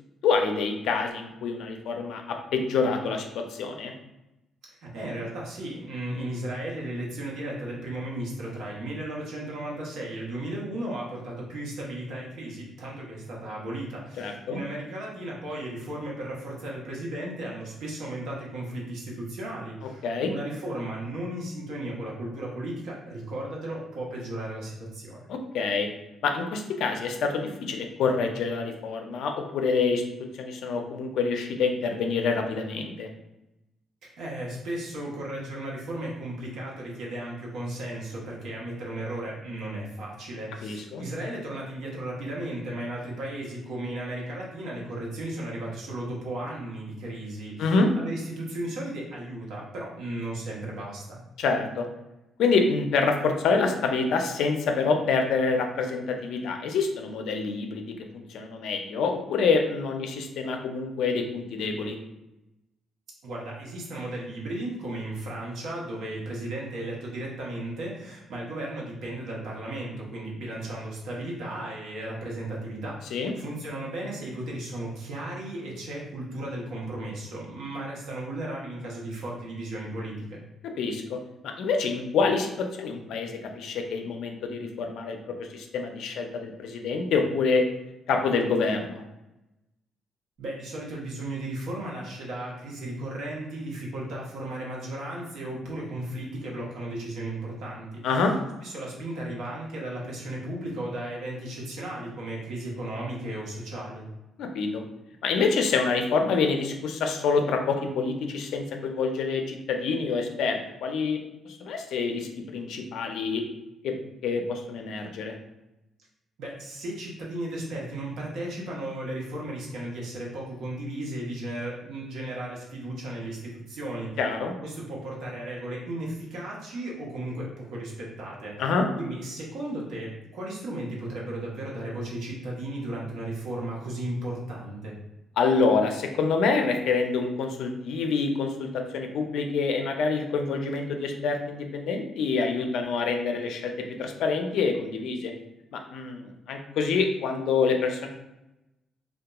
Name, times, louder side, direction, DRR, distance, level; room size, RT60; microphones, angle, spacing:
voice 1, 0.2-3.9 14.2-14.6 20.0-20.3 25.3-25.9 26.2-30.0 30.4-33.1 40.6-41.0 47.6-47.9 51.4-51.9 52.4-62.0 73.1-73.3 80.8-81.2 81.4-87.6 88.1-89.0 98.0-98.3 104.4-104.8 105.2-111.2 111.5-113.4 113.8-113.9 114.2-115.4 124.2-124.5 128.6-128.9 135.4-143.7 144.0-145.3 145.7-148.1, left 4 dB, 80° left, 4 dB, 0.4 m, -27 dB
voice 2, 4.7-25.2 34.0-51.2 63.2-80.4 90.4-98.3 98.6-104.1 116.4-124.2 124.6-128.6 129.0-135.0, right 1 dB, 80° right, -3 dB, 0.8 m, -35 dB
2.8 x 2.2 x 2.2 m, 0.95 s
cardioid pair, 90°, 0 cm